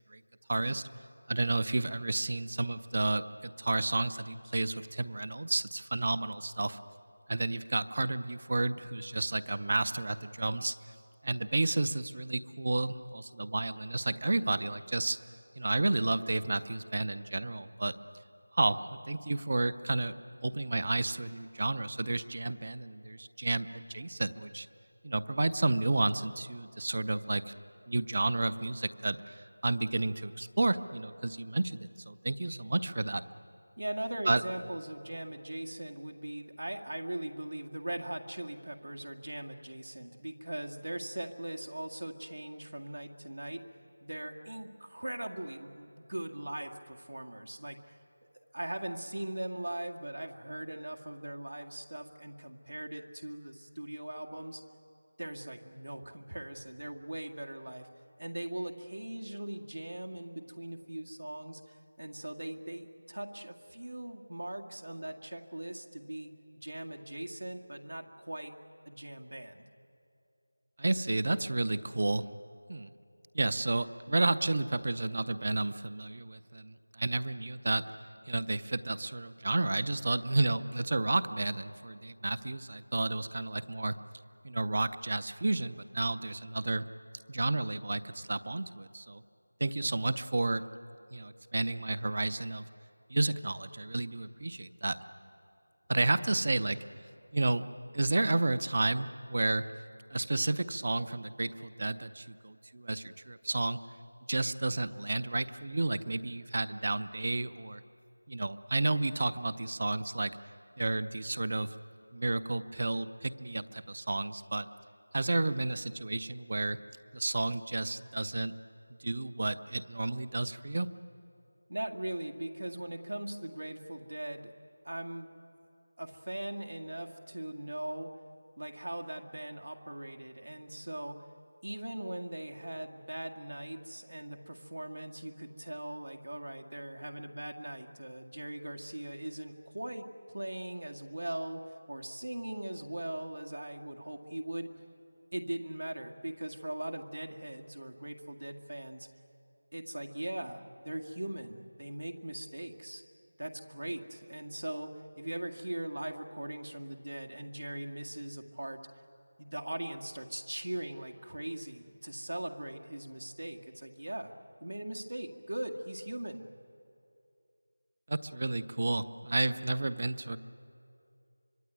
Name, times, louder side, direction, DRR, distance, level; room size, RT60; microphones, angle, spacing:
voice 1, 0.5-0.8 1.3-6.8 7.3-10.7 11.2-15.2 15.6-17.9 18.5-20.1 20.4-24.7 25.0-27.5 27.9-33.2 34.3-34.4 70.8-72.2 72.7-72.9 73.3-77.9 78.3-84.0 84.4-86.9 87.3-89.2 89.6-90.6 91.1-92.6 93.1-95.0 95.9-96.8 97.3-97.6 97.9-99.7 100.1-103.8 104.3-107.8 108.3-110.4 110.8-111.7 112.1-114.7 115.1-116.8 117.1-118.5 119.0-120.9 168.1-170.4, right 2 dB, 35° right, 16 dB, 0.5 m, -31 dB
voice 2, 33.8-43.7 44.0-47.9 48.5-54.6 55.2-57.9 58.2-66.3 66.6-68.5 68.9-69.7 121.7-124.5 124.8-125.3 126.0-128.2 128.6-131.2 131.6-144.7 145.3-149.1 149.7-153.0 153.4-158.8 159.4-164.3 164.6-166.5, right 1 dB, 90° right, 2 dB, 2.1 m, -40 dB
25.5 x 21.5 x 9.2 m, 2.6 s
figure-of-eight pair, 175°, 0 cm